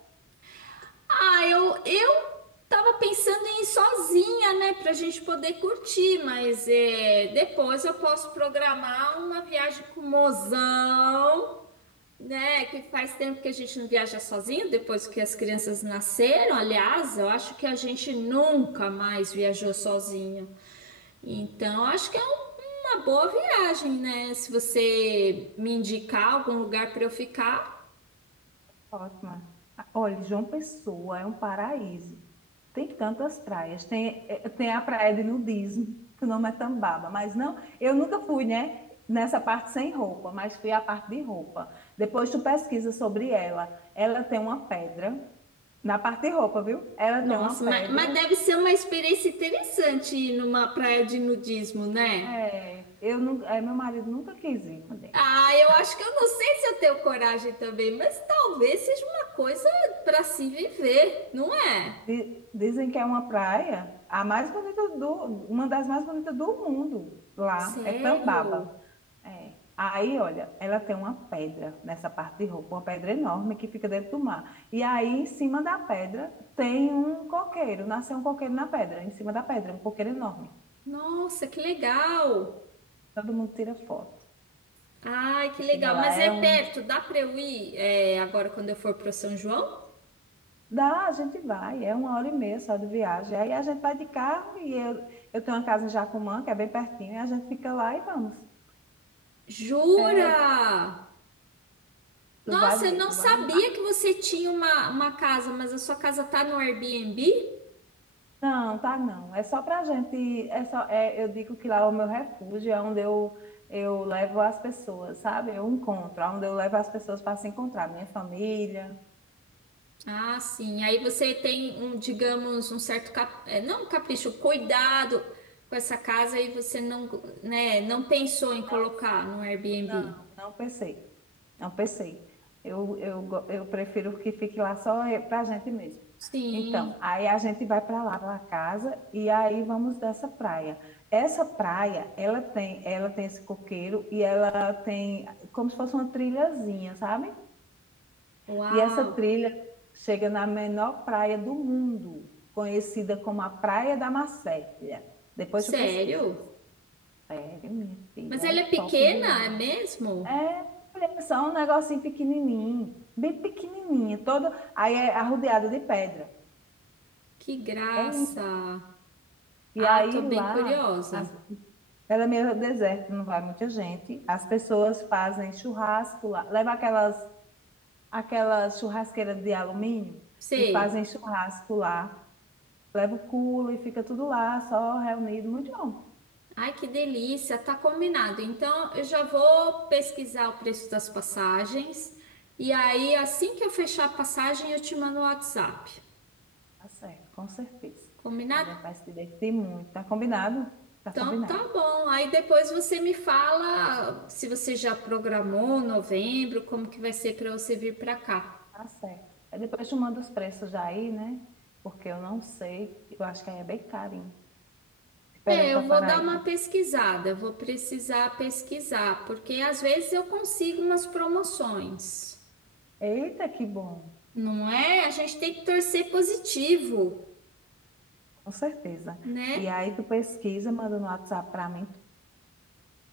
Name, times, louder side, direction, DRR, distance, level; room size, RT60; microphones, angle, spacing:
voice 1, 0.4-2.3 2.7-11.5 12.2-27.7 47.2-52.3 55.1-61.9 67.8-68.7 80.9-82.5 85.0-89.7 99.5-101.0 102.5-107.4 120.1-125.3 125.7-130.1 136.3-136.9 148.5-149.1 155.7-156.4 158.3-160.3 167.5-168.8 169.8-171.3 180.5-180.8 186.6-192.0 192.6-196.0 198.2-198.7 201.1-208.5 215.5-222.3 224.3-227.1 229.2-229.6, right 3 dB, 45° right, 5 dB, 1.3 m, -25 dB
voice 2, 28.9-29.4 29.9-32.2 32.7-35.9 36.2-38.7 39.1-43.7 44.0-45.3 45.8-48.2 52.2-55.1 62.1-62.3 62.5-67.1 67.4-68.6 69.2-80.5 83.2-84.1 85.7-86.6 90.7-95.0 95.3-98.4 100.0-100.3 102.5-103.5 108.4-113.3 113.7-119.0 128.7-128.8 129.9-130.1 130.4-131.0 131.6-132.2 132.6-136.0 136.5-140.8 141.1-147.3 148.7-149.5 150.0-152.3 152.6-155.0 155.4-155.9 157.3-159.4 160.2-160.6 160.9-162.9 163.2-166.3 168.0-168.5 169.8-170.8 171.1-171.6 172.1-177.2 178.1-180.2 180.6-182.1 182.9-186.0 196.8-197.9 198.5-200.7 201.1-201.6 208.8-209.2 209.5-211.4 211.8-212.9 213.2-214.3 215.5-216.2 223.0-224.1 228.5-229.2 229.5-232.0, right 2 dB, 10° right, 2 dB, 2.1 m, -29 dB
22.5 x 15.5 x 8.3 m, 0.65 s
head